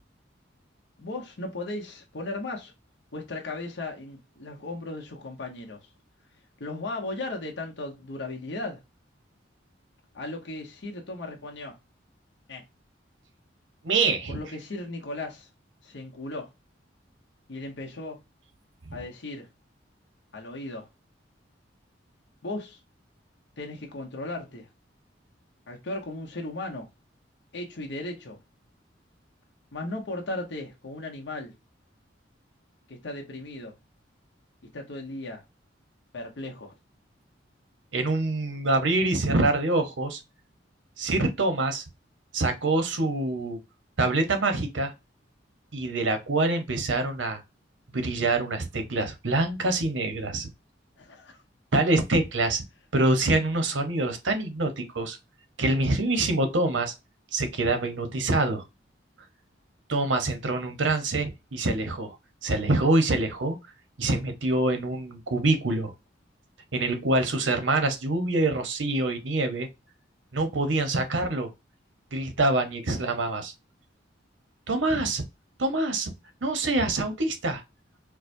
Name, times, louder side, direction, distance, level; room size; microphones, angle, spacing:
voice 1, 1.0-2.7 3.1-5.8 6.6-8.8 10.1-11.8 12.5-12.6 14.3-15.5 15.8-16.5 17.5-18.2 18.9-19.5 20.3-20.9 22.4-22.8 23.6-24.7 25.7-26.9 27.5-28.4 29.7-31.5 32.9-33.7 34.7-35.4 36.1-36.7 51.0-51.4, left 2 dB, 65° left, 1.0 m, -36 dB
voice 2, 13.8-14.4 37.9-40.2 41.0-41.8 42.3-43.6 44.0-44.9 45.7-47.4 47.9-50.5 51.7-52.6 52.9-55.2 55.6-56.9 57.3-58.6 59.9-62.2 62.4-63.5 64.0-65.9 66.7-69.7 70.3-71.5 72.1-73.5 74.7-75.2 75.6-76.1 76.4-77.6, right 2 dB, 85° right, 0.9 m, -25 dB
4.7 x 2.2 x 2.6 m
head